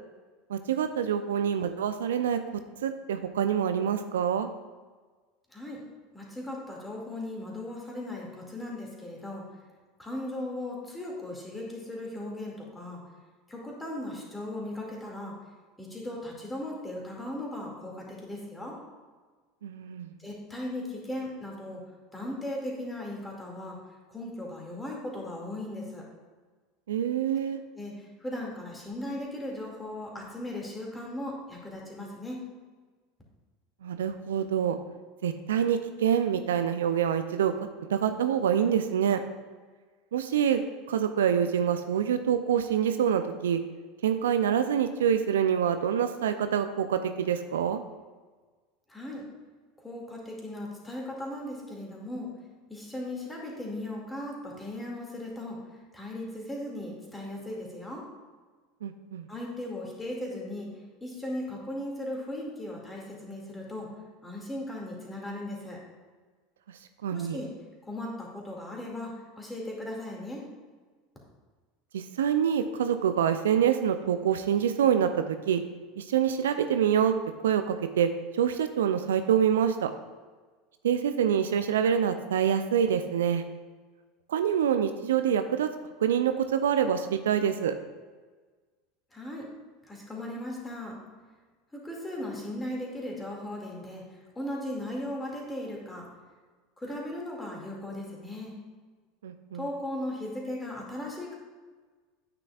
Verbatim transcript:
間違った情報に惑わされないコツって他にもありますか？はい。間違った情報に惑わされないコツなんですけれど、感情を強く刺激する表現とか、極端な主張を見かけたら、一度立ち止まって疑うのが効果的ですよ。うん。絶対に危険など断定的な言い方は根拠が弱いことが多いんです。えー、で、普段から信頼できる情報を集める習慣も役立ちますね。なるほど。絶対に危険みたいな表現は一度うか疑った方がいいんですね。もし家族や友人がそういう投稿を信じそうな時、喧嘩にならずに注意するにはどんな伝え方が効果的ですか？はい。効果的な伝え方なんですけれども、一緒に調べてみようかと提案をすると、対立せずに伝えやすいですよ。うんうん。相手を否定せずに一緒に確認する雰囲気を大切にすると安心感につながるんです。確かに。もし困ったことがあれば教えてくださいね。実際に家族が エスエヌエス の投稿を信じそうになった時、一緒に調べてみようって声をかけて消費者庁のサイトを見ました。否定せずに一緒に調べるのは伝えやすいですね。他にも日常で役立つ確認のコツがあれば知りたいです。はい、かしこまりました。複数の信頼できる情報源で同じ内容が出ているか比べるのが有効ですね。うんうん。投稿の日付が新しい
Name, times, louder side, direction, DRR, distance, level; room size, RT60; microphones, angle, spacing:
voice 1, 0.5-2.4 2.8-4.5 19.6-20.1 26.9-27.6 33.8-34.8 35.2-37.5 37.9-39.2 40.1-40.6 40.9-43.6 44.0-47.8 58.8-59.3 67.0-67.4 71.9-75.1 75.5-75.6 76.0-77.1 77.4-79.9 80.8-83.4 84.3-85.7 86.0-87.8 99.2-99.6, right 8 dB, 75° right, 9 dB, 0.4 m, -26 dB
voice 2, 5.5-5.8 6.1-9.5 10.0-13.0 13.5-15.3 15.8-18.8 20.2-21.8 22.1-23.8 24.1-26.0 27.8-32.4 48.9-49.2 49.8-52.3 52.7-55.6 55.9-58.0 59.3-60.7 61.0-63.9 64.2-65.8 67.1-67.5 67.8-70.4 89.1-89.5 89.8-91.0 91.7-94.0 94.3-96.1 96.8-98.6 99.5-101.3, left 1 dB, 10° left, -2 dB, 2.2 m, -37 dB
9.1 x 6.8 x 2.4 m, 1.4 s
figure-of-eight pair, 75°, 0 cm